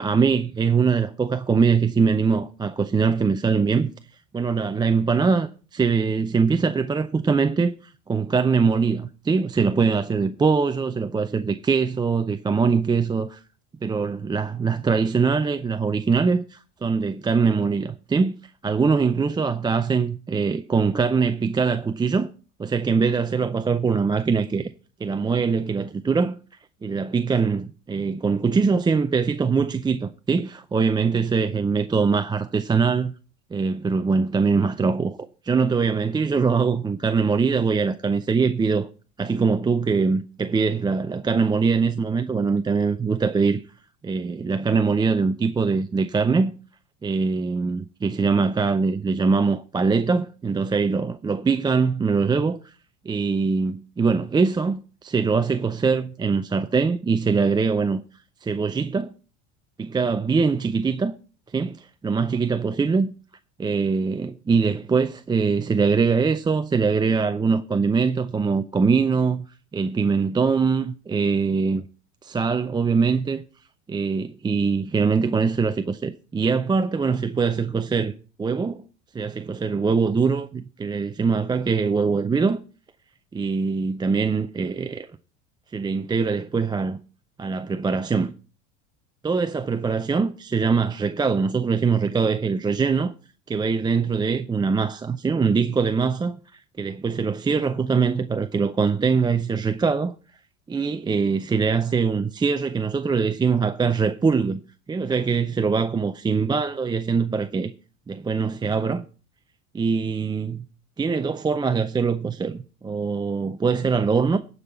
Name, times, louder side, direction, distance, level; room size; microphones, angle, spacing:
voice 1, 0.0-3.9 4.3-13.4 13.8-18.3 18.6-22.3 22.6-24.7 25.0-26.4 26.8-33.1 33.5-35.2 35.4-38.9 39.2-43.6 44.0-46.5 47.0-52.7 53.1-58.0 58.4-59.1 59.8-61.1 61.5-63.1 63.6-69.4 69.7-71.8 72.2-73.4 73.9-78.1 78.4-78.8 79.1-82.6 83.3-85.1 85.7-87.0 87.4-88.3 89.2-93.1 93.5-100.1 100.7-104.6 104.9-107.7 108.1-109.0 109.7-110.6 111.0-114.4, right 5 dB, 10° right, 0.4 m, -22 dB
15.5 x 5.5 x 4.3 m
hypercardioid pair, 85°, 37 cm